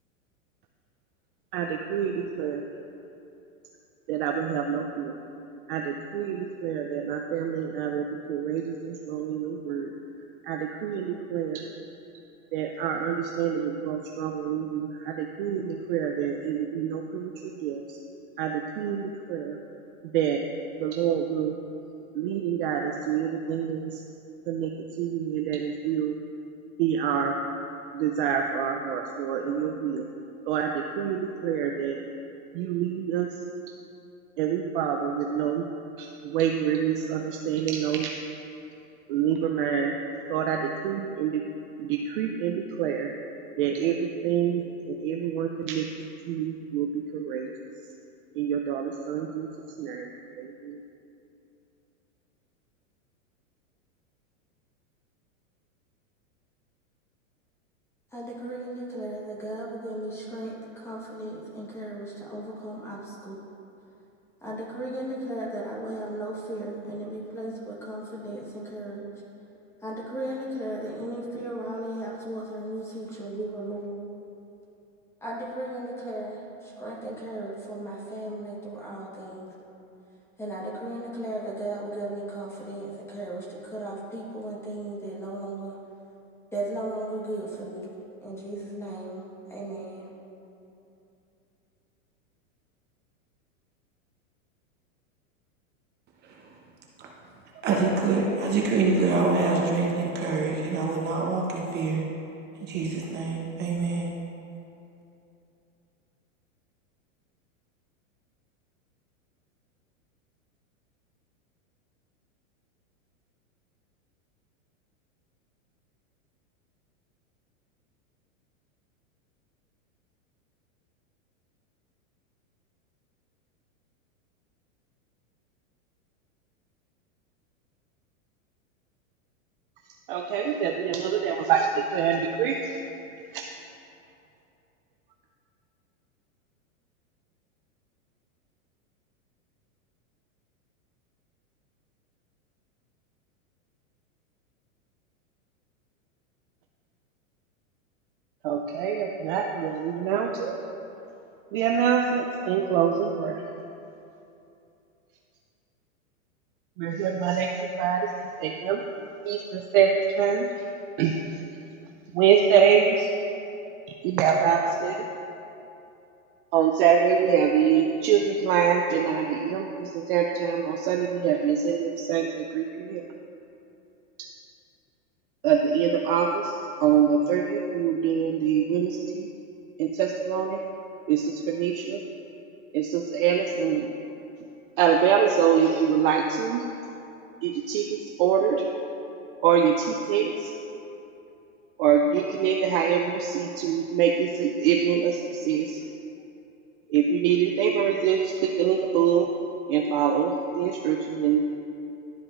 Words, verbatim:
I decree and declare that I will have no fear. I decree and declare that my family and I will be courageous and strong in your word. I decree and declare that our understanding will grow stronger in you. I decree and declare that it will be no premature deaths. I decree and declare that the Lord will lead and guide us to everything that is connected to you and that it will be our desire for our hearts, Lord, in your will. Lord, I decree and declare that you lead us and we follow with no wavering, misunderstanding, no lingering mind. Lord, I decree and de- decree and declare that everything and everyone connected to you will be courageous. In your daughter's son Jesus' name, amen. I decree and declare that God will give me strength, confidence, and courage to overcome obstacles. I decree and declare that I will have no fear and to be placed with confidence and courage. I decree and declare that any fear Riley has towards her new future will be removed. I decree and declare strength and courage for my family through all things. And I decree and declare that God will give me confidence and courage to cut off people and things that no longer that's no longer good for me. In Jesus' name, amen. I decree, I decree and declare I will have strength and courage, and I will not walk in fear. In Jesus' name, amen. Okay, there'll be another that would like to declare and decree. Okay, if not, we'll move now to the announcements and closing prayer. We're here Monday through Friday, six a.m. Eastern Standard Time. Wednesdays, we have Bible study. On Saturday, we have the Children's Line at nine a.m. Eastern Standard Time. On Sunday, we have the Assembly of Saints at three p.m. At the end of August, on the thirtieth, we will be doing the Women's Tea and Testimony with Sister Kanisha and Sister Alice in Alabama. So if you would like to get your tickets ordered or your tea sets or get connected however you see to make this event a success. If you need anything from us, just click the link above and follow the instructions, and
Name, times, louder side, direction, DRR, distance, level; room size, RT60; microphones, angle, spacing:
voice 1, 1.5-2.6 4.1-5.2 5.7-9.9 10.4-11.7 12.5-18.0 18.4-19.6 20.1-20.4 20.8-21.6 22.1-24.0 24.5-24.7 25.0-26.1 26.8-27.4 27.9-30.1 30.5-32.0 32.5-33.3 34.4-35.6 36.0-38.2 39.1-40.0 40.3-41.4 41.8-43.1 43.6-45.9 46.3-47.5 48.4-49.5 49.8-50.1 50.4-50.8 130.1-132.8 133.3-133.4 148.4-150.6 151.5-153.4 156.8-158.8 159.2-160.6 161.0-161.5 162.1-163.1 164.0-165.0 166.5-173.0 175.4-179.3 179.8-180.6 181.1-182.0 182.7-183.9 184.8-186.7 187.4-188.7 189.4-190.5 191.8-195.8 196.9-199.3 199.7-201.4, right 8 dB, 45° right, 2 dB, 0.4 m, -25 dB
voice 2, 58.1-63.4 64.4-69.1 69.8-74.1 75.2-79.5 80.4-85.8 86.5-88.0 88.2-89.2 89.5-90.1, right 1 dB, 5° left, -4 dB, 1.1 m, -35 dB
voice 3, 97.6-102.0 102.6-104.1, right 3 dB, 25° right, -1 dB, 0.8 m, -25 dB
12.0 x 4.8 x 2.4 m, 2.8 s
supercardioid pair, 140°, 41 cm